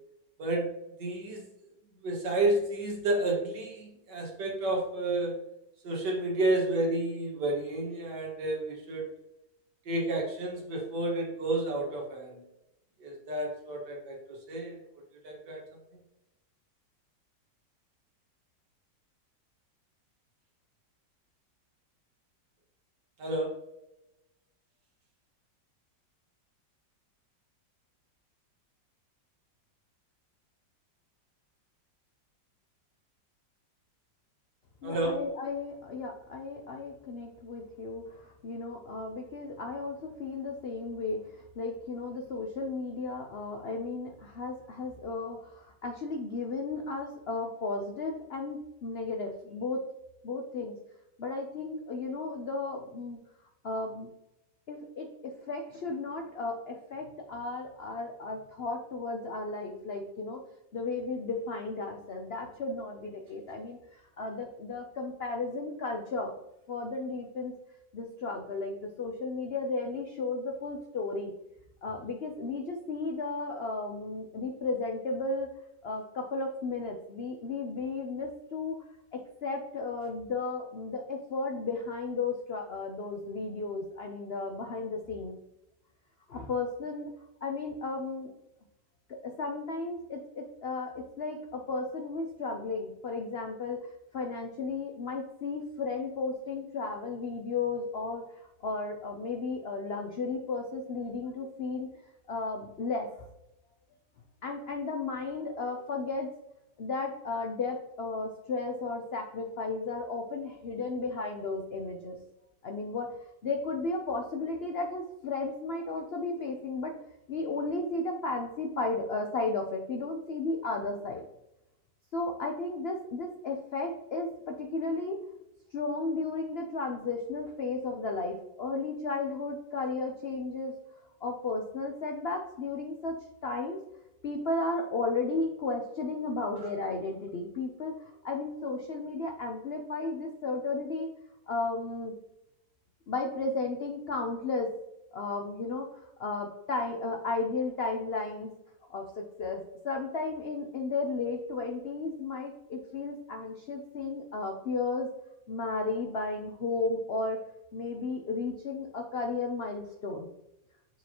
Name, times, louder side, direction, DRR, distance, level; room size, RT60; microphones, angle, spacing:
voice 1, 1.0-1.5 2.0-5.3 5.8-9.1 9.9-12.4 13.0-14.8 15.2-15.6 23.2-23.5 34.8-35.2 136.6-136.7, right 2 dB, 70° right, -1 dB, 2.1 m, -31 dB
voice 2, 34.8-49.9 50.2-50.7 51.2-53.2 53.6-54.1 54.7-60.4 60.7-63.8 64.2-66.3 66.7-67.5 67.9-71.3 71.8-75.5 75.8-78.8 79.1-85.4 86.3-87.1 87.4-88.3 89.2-98.2 98.6-101.9 102.3-103.1 104.4-106.3 106.8-112.2 112.6-113.1 113.4-117.0 117.3-121.2 122.1-125.2 125.7-130.8 131.2-133.8 134.2-137.9 138.2-141.1 141.5-142.1 143.1-144.7 145.1-145.9 146.2-148.5 148.9-155.1 155.5-157.4 157.7-160.3, left 3 dB, 90° left, 3 dB, 0.5 m, -34 dB
6.9 x 4.7 x 2.9 m, 0.88 s
omnidirectional pair, 2.0 m